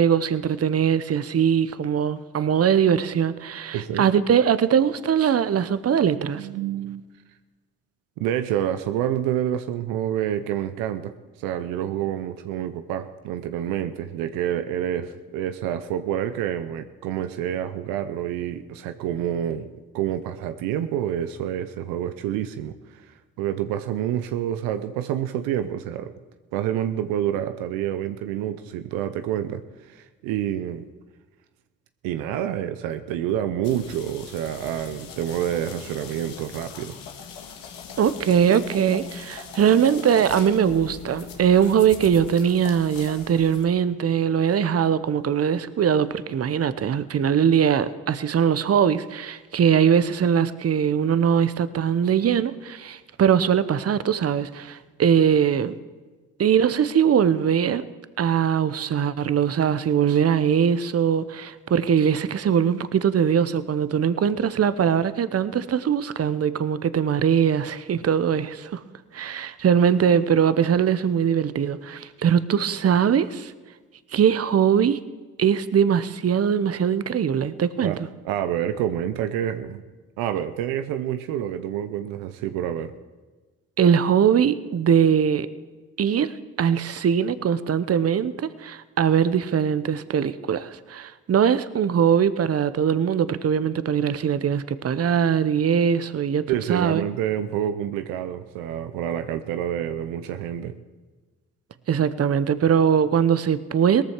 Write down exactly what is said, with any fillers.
juegos y entretenerse así como a modo de diversión. ¿A ti Exacto. te, a ti te gusta la, la sopa de letras? De hecho, las sopas de letras son un juego que, que me encanta. O sea, yo lo jugaba mucho con mi papá anteriormente, ya que él es, esa fue por él que me comencé a jugarlo y, o sea, como, como pasatiempo, eso es, ese juego es chulísimo. Porque tú pasas mucho, o sea, tú pasas mucho tiempo, o sea, fácilmente puede durar hasta diez o veinte minutos sin tú darte cuenta. Y y nada, eh, o sea, te ayuda mucho, o sea, al tema de racionamiento rápido. Ok, ok. Realmente a mí me gusta. Es un hobby que yo tenía ya anteriormente. Lo he dejado, como que lo he descuidado, porque imagínate, al final del día así son los hobbies, que hay veces en las que uno no está tan de lleno, pero suele pasar, tú sabes. Eh, y no sé si volver a usarlo, o sea, si volver a eso, porque hay veces que se vuelve un poquito tedioso cuando tú no encuentras la palabra que tanto estás buscando y como que te mareas y todo eso. Realmente, pero a pesar de eso es muy divertido. Pero tú sabes qué hobby es demasiado, demasiado increíble, te cuento. A, a ver, comenta que... A ver, tiene que ser muy chulo que tú me lo cuentes así, por a ver. El hobby de ir al cine constantemente a ver diferentes películas. No es un hobby para todo el mundo, porque obviamente para ir al cine tienes que pagar y eso, y ya tú Sí, sí, sabes. realmente es un poco complicado, o sea, para la cartera de, de mucha gente. Exactamente, pero cuando se puede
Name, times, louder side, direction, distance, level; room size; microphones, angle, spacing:
voice 1, 0.0-6.5 38.0-55.7 56.4-57.8 58.2-68.8 69.1-73.5 74.1-75.0 75.4-78.1 83.8-85.5 86.0-97.0 101.9-104.0, right 8 dB, 45° right, 0.9 m, -21 dB
voice 2, 3.7-4.1 6.4-7.0 8.2-19.7 19.9-23.0 23.4-26.1 26.5-29.6 29.9-30.8 32.0-37.0 77.8-78.0 78.2-79.8 80.2-82.9 96.5-100.8, right 10 dB, 90° right, 0.7 m, -28 dB
sound 1, 33.6-43.6, left 6 dB, 80° left, 1.7 m, -41 dB
18.0 x 14.0 x 4.6 m
supercardioid pair, 55°, 33 cm